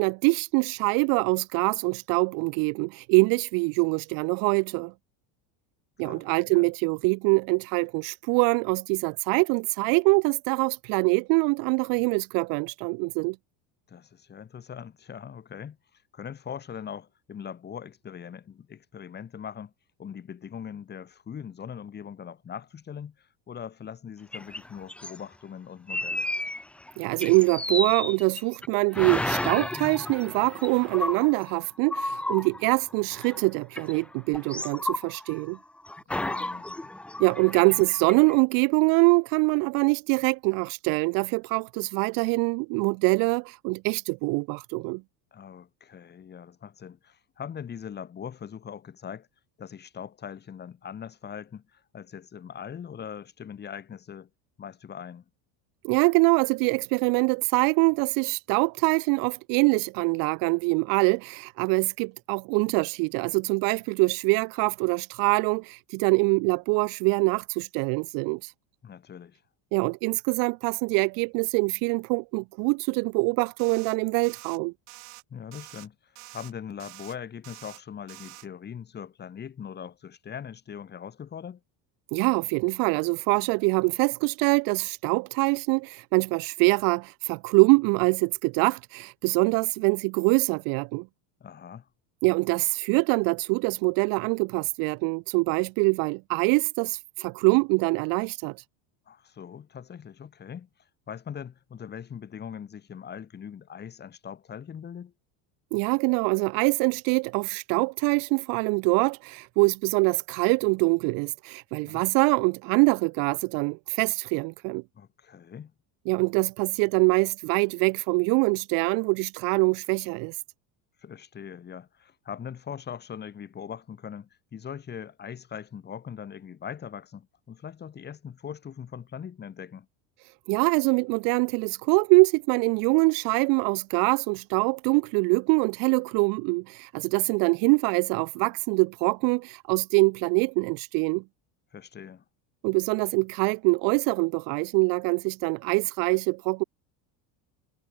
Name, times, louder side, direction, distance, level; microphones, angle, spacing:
voice 1, 0.0-4.9 6.0-13.4 27.0-35.6 37.2-45.0 55.8-68.5 69.7-74.7 82.1-91.1 92.2-98.6 105.7-114.8 116.1-120.4 130.5-141.2 142.6-146.6, right 31 dB, 50° right, 0.5 m, -24 dB
voice 2, 6.0-6.7 13.9-19.7 20.0-26.3 36.2-37.0 45.3-49.3 49.6-54.3 54.6-55.2 68.8-69.4 75.3-81.6 91.4-91.9 99.1-100.7 101.1-105.1 111.8-112.0 114.9-115.7 121.0-129.9 141.7-142.2, left 8 dB, 20° left, 3.9 m, -41 dB
sound 1, 24.3-25.2 25.9-26.9 27.2-28.7 28.9-33.5 33.8-35.6 35.8-38.4, left 1 dB, 5° left, 0.7 m, -33 dB
sound 2, 73.6-74.0 74.2-74.6 74.9-75.2 75.5-75.9 76.2-76.5 76.8-77.2 77.4-77.8 78.1-78.5, right 30 dB, 80° right, 2.5 m, -46 dB
cardioid pair, 170°, 45 cm